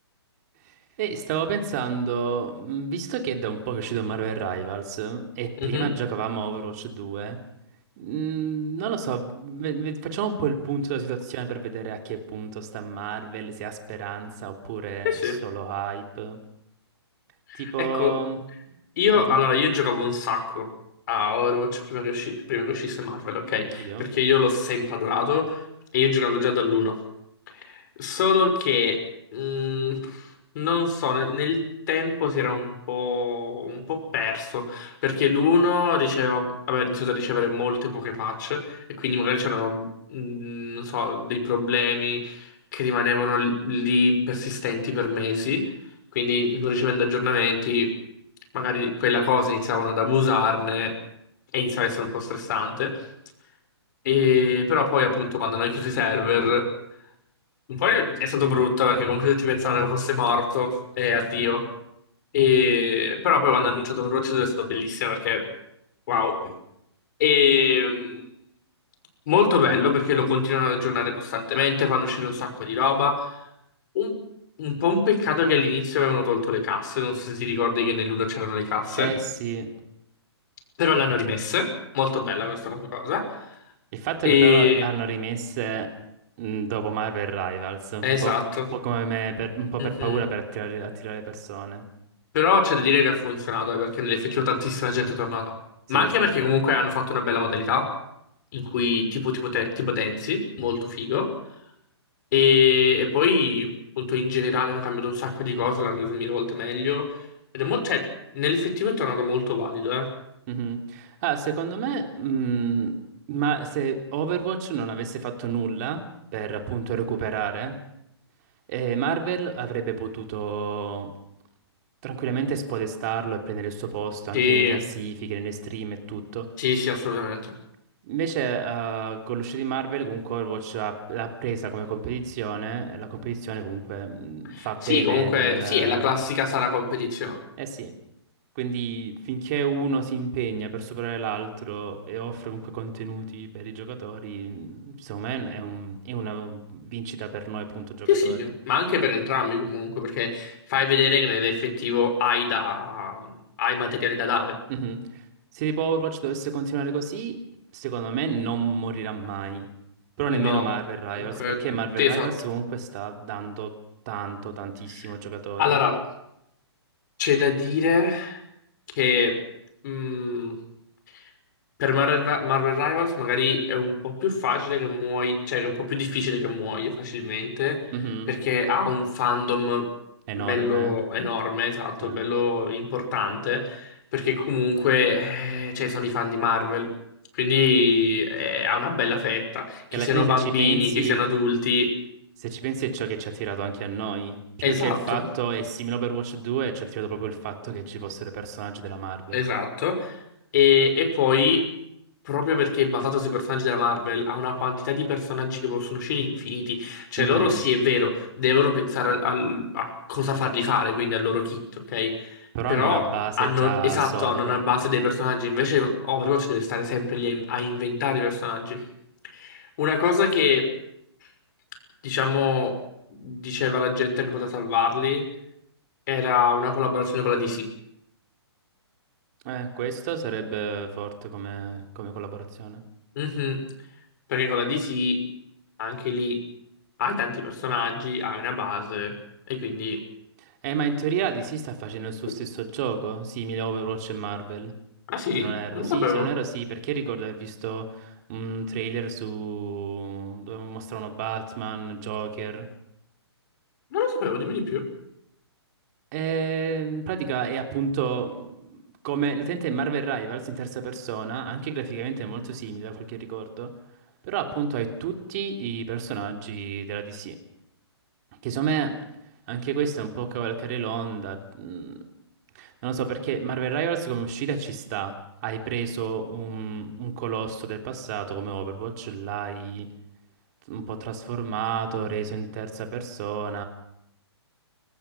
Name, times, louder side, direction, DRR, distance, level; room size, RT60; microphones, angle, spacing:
voice 1, 1.0-7.4 8.0-16.4 17.5-18.4 19.1-19.4 23.5-24.1 78.9-79.7 83.9-85.9 86.4-91.9 95.9-96.4 110.5-112.9 113.3-116.0 116.3-117.7 118.7-121.1 122.0-126.4 128.0-136.2 137.6-137.9 138.5-148.5 154.7-155.2 155.5-157.4 157.7-159.7 160.2-163.7 164.0-165.8 177.9-178.3 180.3-181.0 182.0-182.2 189.9-191.2 192.4-194.4 194.6-199.4 207.2-207.6 212.5-214.6 229.4-232.8 240.4-244.7 245.4-252.7 256.1-263.7 264.2-267.4 268.4-268.9 269.5-272.0 272.5-275.1 275.4-279.9 280.7-283.6, right 6 dB, 35° right, 4 dB, 3.4 m, -30 dB
voice 2, 5.6-5.9 15.0-15.3 17.5-18.2 19.0-20.7 21.1-25.6 25.9-27.0 27.5-29.0 29.3-30.3 30.5-45.7 46.1-47.9 48.5-50.9 51.5-53.0 54.0-56.7 57.7-61.6 62.3-65.4 66.1-66.5 67.2-68.3 69.3-73.4 73.9-74.1 74.6-79.1 80.8-81.7 81.9-83.4 84.2-84.8 88.0-88.7 89.8-90.2 92.3-95.5 95.9-97.9 98.5-101.3 102.3-103.7 104.0-107.1 107.5-108.1 108.3-110.1 124.3-124.8 126.6-127.5 134.5-137.4 148.1-154.5 160.3-160.7 161.2-161.6 162.0-162.3 165.0-165.1 165.6-166.0 167.2-168.4 169.0-169.4 169.8-170.5 171.1-171.2 171.8-177.8 178.3-179.9 180.3-186.9 187.3-191.9 194.6-195.3 199.3-200.2 200.5-201.6 202.2-213.0 213.4-218.8 219.3-220.7 222.0-222.7 223.1-225.2 226.1-227.7 233.2-233.6 234.3-235.2 235.8-236.4 237.0-239.1 239.5-240.0 245.1-245.5 245.7-246.3 253.9-254.8, left 6 dB, 45° left, 6 dB, 5.8 m, -24 dB
29.5 x 17.0 x 6.1 m, 0.79 s
figure-of-eight pair, 135°, 14 cm